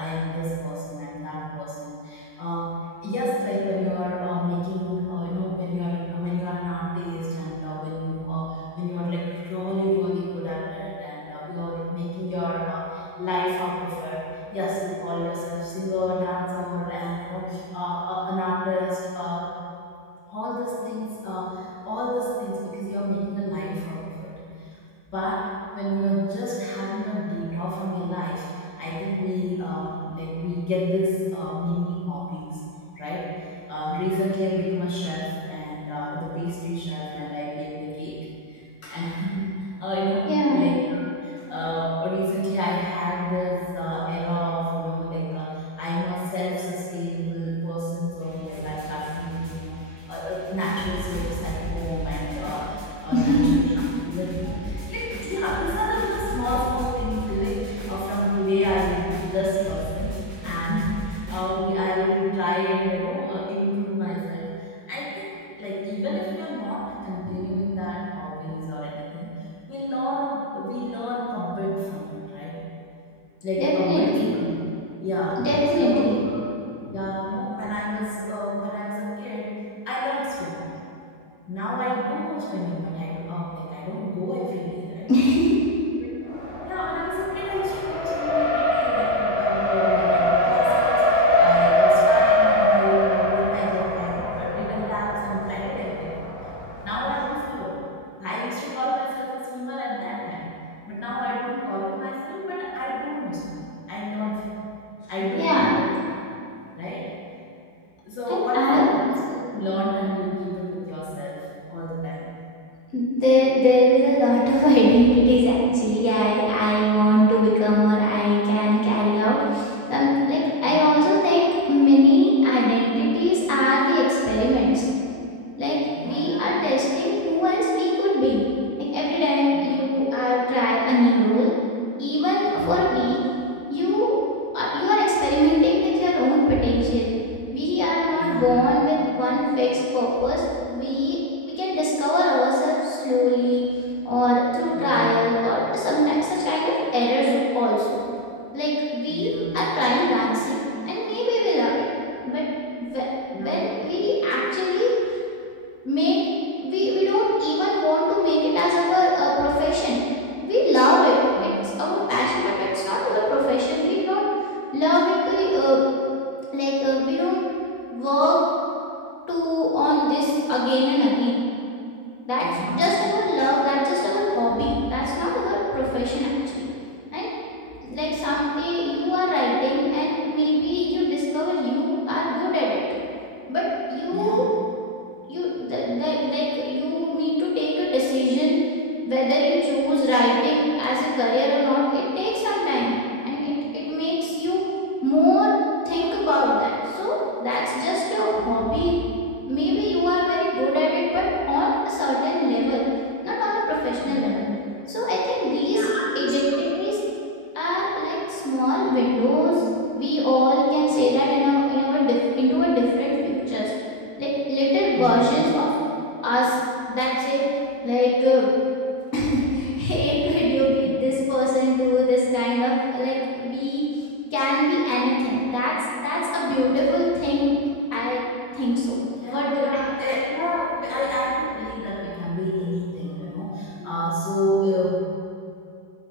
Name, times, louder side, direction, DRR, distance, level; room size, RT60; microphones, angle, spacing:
voice 1, 0.0-2.7 3.0-19.5 20.3-24.3 24.6-24.7 25.1-32.6 33.0-38.2 38.5-53.7 54.1-72.6 73.4-74.5 75.0-75.5 75.7-76.5 76.9-79.5 79.9-80.7 81.5-85.1 85.9-86.1 86.7-96.1 96.8-97.8 98.2-100.5 100.9-104.6 105.1-105.9 106.8-107.2 108.1-112.3 120.7-120.8 126.0-126.5 129.5-129.8 132.5-132.8 138.2-138.5 144.8-145.1 149.1-149.5 153.3-153.6 161.4-161.5 172.4-172.8 177.9-178.1 184.1-184.5 198.4-198.5 204.1-204.4 205.7-206.8 215.0-215.3 229.2-235.0, left 1 dB, 70° left, -7 dB, 2.0 m, -28 dB
voice 2, 40.3-40.7 53.1-53.5 73.6-74.3 75.4-76.2 76.8-77.0 85.1-85.6 105.3-105.7 108.3-108.9 112.9-124.9 125.6-128.4 128.8-131.5 132.0-133.2 133.7-134.2 134.5-137.1 137.5-141.2 141.5-148.0 148.5-150.6 150.9-151.9 152.2-152.4 152.8-153.1 153.4-155.2 155.8-156.2 156.6-160.0 160.4-161.5 161.8-164.3 164.7-165.8 166.5-167.4 167.9-168.4 169.3-171.4 172.3-176.7 177.1-177.3 177.8-182.8 183.5-184.5 185.3-188.6 189.0-194.6 195.0-195.6 195.9-199.0 199.4-202.8 203.2-204.4 204.9-205.8 206.2-206.9 207.5-209.6 210.0-213.7 214.2-215.7 216.2-216.6 216.9-217.5 217.8-218.5 219.1-223.9 224.3-227.6 227.9-228.2 228.5-229.0 229.3-229.7, left 1 dB, 50° left, -6 dB, 1.8 m, -21 dB
sound 1, 48.2-61.4, equal, 80° right, 2.8 m, -35 dB
Race car auto racing, 86.3-97.3, left 1 dB, 35° left, 2.0 m, -22 dB
10.0 x 5.8 x 3.4 m, 2.4 s
omnidirectional pair, 2.0 m